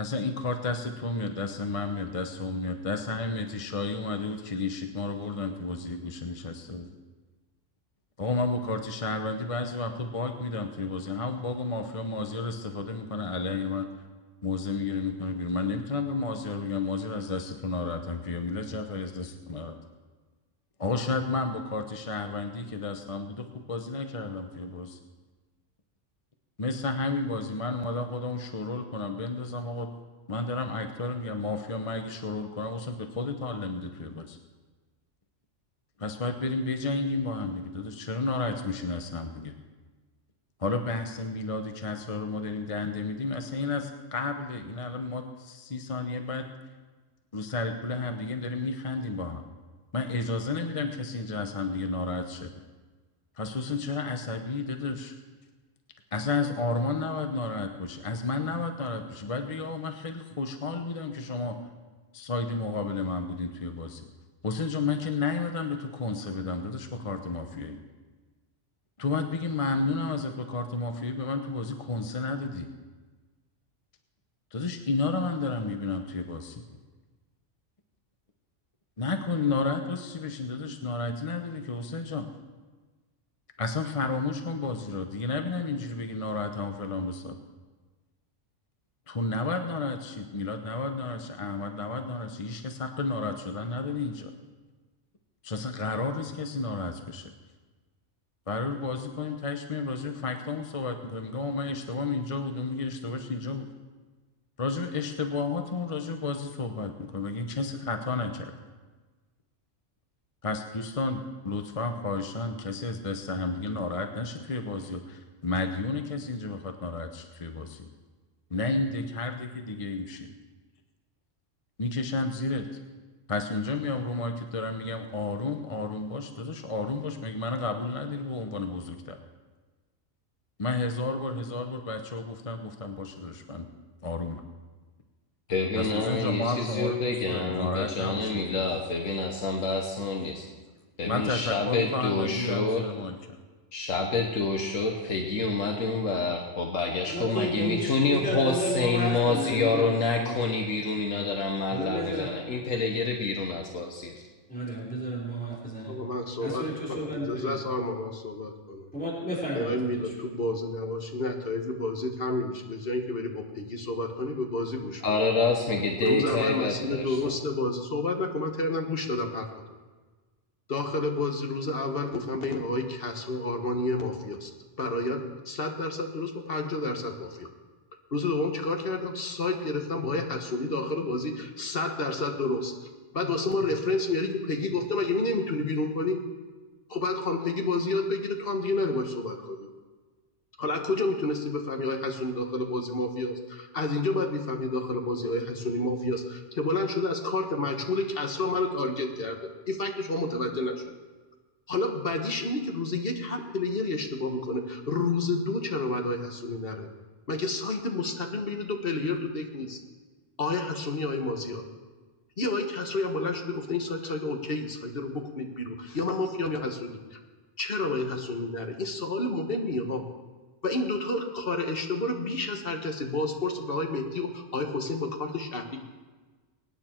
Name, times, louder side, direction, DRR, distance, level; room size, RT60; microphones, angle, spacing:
voice 1, 0.0-6.9 8.2-14.1 14.4-19.8 20.8-25.0 26.6-29.9 30.3-34.4 36.0-39.5 40.6-46.5 47.3-49.4 49.9-52.5 53.4-55.1 56.1-61.5 62.1-64.1 64.4-67.8 69.0-72.7 74.5-76.6 79.0-82.2 83.6-87.4 89.1-94.3 95.4-97.3 98.5-103.7 104.6-108.5 110.4-117.9 118.5-120.3 121.8-122.7 123.3-129.2 130.6-133.7 134.0-134.4 135.8-138.8 141.0-143.4, left 3 dB, 30° left, 6 dB, 0.8 m, -32 dB
voice 2, 135.5-140.5 141.0-142.8 143.7-154.2 165.0-167.3, left 3 dB, 85° left, 2 dB, 1.6 m, -28 dB
voice 3, 147.1-150.4 151.7-152.3 154.5-156.0 156.4-157.6 158.9-160.0, equal, 5° left, -5 dB, 3.7 m, -32 dB
voice 4, 155.8-158.9 159.5-165.0 166.0-169.5 170.7-174.5 174.8-177.5 178.1-182.7 183.1-186.2 186.9-189.7 190.6-200.8 201.7-206.9 207.3-209.8 210.4-211.6 212.4-217.2 217.6-220.1 220.6-225.8, left 2 dB, 45° left, 4 dB, 1.6 m, -30 dB
23.5 x 9.6 x 4.5 m, 1.3 s
omnidirectional pair, 1.3 m